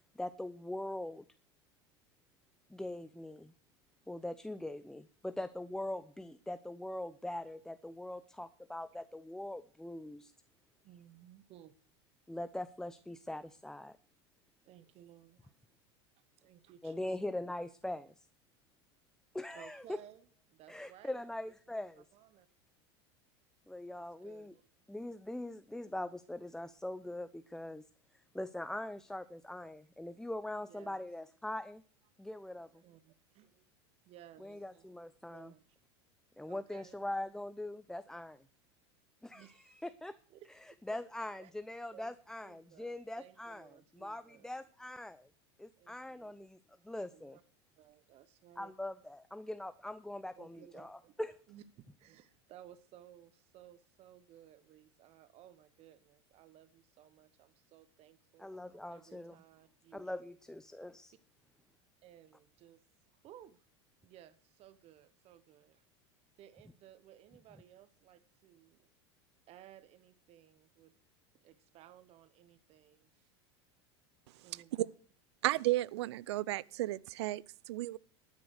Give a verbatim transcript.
that the world gave me, well, that you gave me, but that the world beat, that the world battered, that the world talked about, that the world bruised. Mm-hmm. Let that flesh be set aside. Thank you, Lord. Thank you, Jesus. And then hit a nice fast. Okay, that's right. Hit a nice fast. But y'all, we these these these Bible studies are so good because, listen, iron sharpens iron, and if you around somebody yes. that's cotton, get rid of them. Mm-hmm. Yeah, we ain't got too much time. And one okay. thing Shariah gonna do, that's iron. That's iron. Janelle, that's iron. Jen, that's Thank iron. Mari, that's iron. It's iron on these. Listen, that's right. I love that. I'm getting off. I'm going back on mute, y'all. That was so, so, so good, Reese. I, oh my goodness. I love you so much. I'm so thankful. I love y'all too. I love you too, sis. And just, whoo, yeah, so good, so good. Did, the, would anybody else like to add anything, would expound on anything? Anybody? I did want to go back to the text. We were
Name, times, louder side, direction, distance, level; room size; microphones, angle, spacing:
voice 1, 0.1-1.2 2.7-3.5 4.1-10.3 12.3-14.0 16.8-18.3 19.3-20.0 20.7-22.0 23.7-24.5 24.9-27.8 28.3-31.8 32.2-32.7 34.4-35.5 36.4-38.4 39.2-40.2 40.9-45.3 45.6-46.6 46.8-47.4 48.6-51.3 58.4-59.4 59.9-61.1, left 1 dB, 5° left, 0.6 m, -42 dB
voice 2, 10.8-11.8 14.6-15.5 16.2-17.3 19.5-21.3 22.1-22.5 23.9-24.6 30.6-31.0 32.5-33.7 34.0-35.0 35.3-35.7 36.5-37.0 39.3-39.9 40.3-40.8 41.4-41.5 41.9-42.1 42.4-44.5 45.8-46.3 47.1-47.4 47.8-48.8 50.4-51.1 51.5-58.5 58.9-60.2 62.0-62.8 63.1-63.7 64.0-65.8 66.4-68.9 69.5-70.9 71.4-73.3 74.4-74.8, right 11 dB, 45° right, 1.0 m, -59 dB
voice 3, 75.4-78.0, right 17 dB, 75° right, 0.5 m, -33 dB
13.0 x 9.6 x 6.5 m
hypercardioid pair, 95°, 14 cm